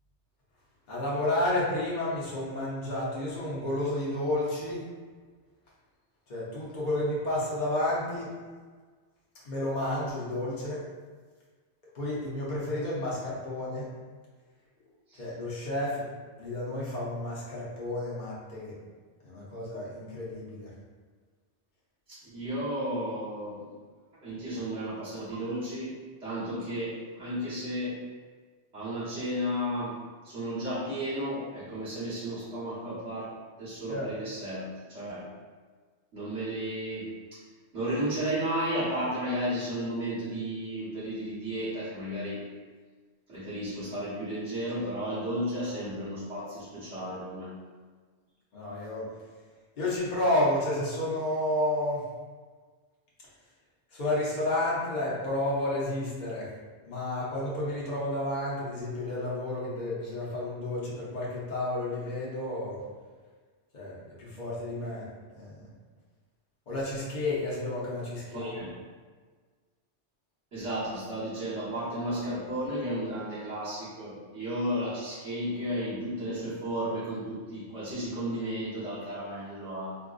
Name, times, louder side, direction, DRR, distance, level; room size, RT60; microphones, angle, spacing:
voice 1, 0.9-4.8 6.3-8.3 9.4-10.8 11.9-13.9 15.2-16.1 16.4-18.8 19.2-20.7 33.9-34.1 48.5-49.0 49.8-52.0 53.9-56.5 56.9-62.8 63.7-65.1 65.3-65.7 66.7-68.5, left 1 dB, 45° left, -7 dB, 0.9 m, -31 dB
voice 2, 22.1-23.6 24.2-25.9 26.2-28.0 28.7-30.0 30.2-33.3 33.6-35.2 36.1-37.1 37.7-42.4 43.3-47.5 68.3-68.8 70.5-80.0, equal, 70° right, -13 dB, 1.8 m, -33 dB
4.5 x 2.3 x 2.5 m, 1.5 s
omnidirectional pair, 1.2 m